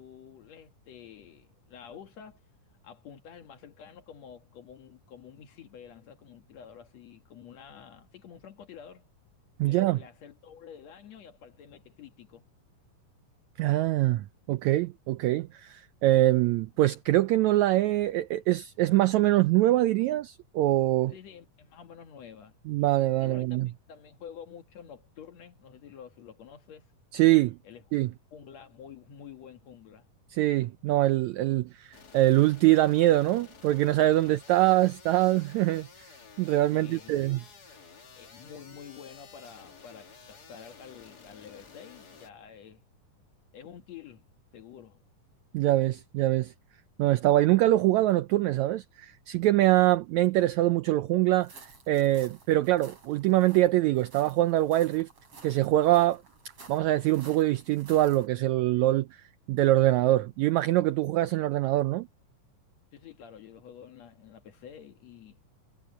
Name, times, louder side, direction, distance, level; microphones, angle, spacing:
voice 1, 0.0-2.4 2.8-9.1 9.6-12.5 21.1-22.6 23.2-26.9 27.6-27.8 28.3-30.1 34.2-34.7 36.7-37.3 38.1-42.8 43.5-44.3 44.5-45.0 62.9-65.4, left 8 dB, 60° left, 2.5 m, -49 dB
voice 2, 9.6-10.0 13.6-21.1 22.7-23.7 27.1-27.6 27.9-28.1 30.3-35.9 36.4-37.4 45.5-46.5 47.0-51.6 51.9-55.1 55.4-56.2 56.7-62.1, right 15 dB, 85° right, 1.6 m, -24 dB
sound 1, 31.9-42.3, left 5 dB, 35° left, 1.8 m, -52 dB
sound 2, 51.3-58.3, right 4 dB, 45° right, 6.5 m, -53 dB
omnidirectional pair, 3.8 m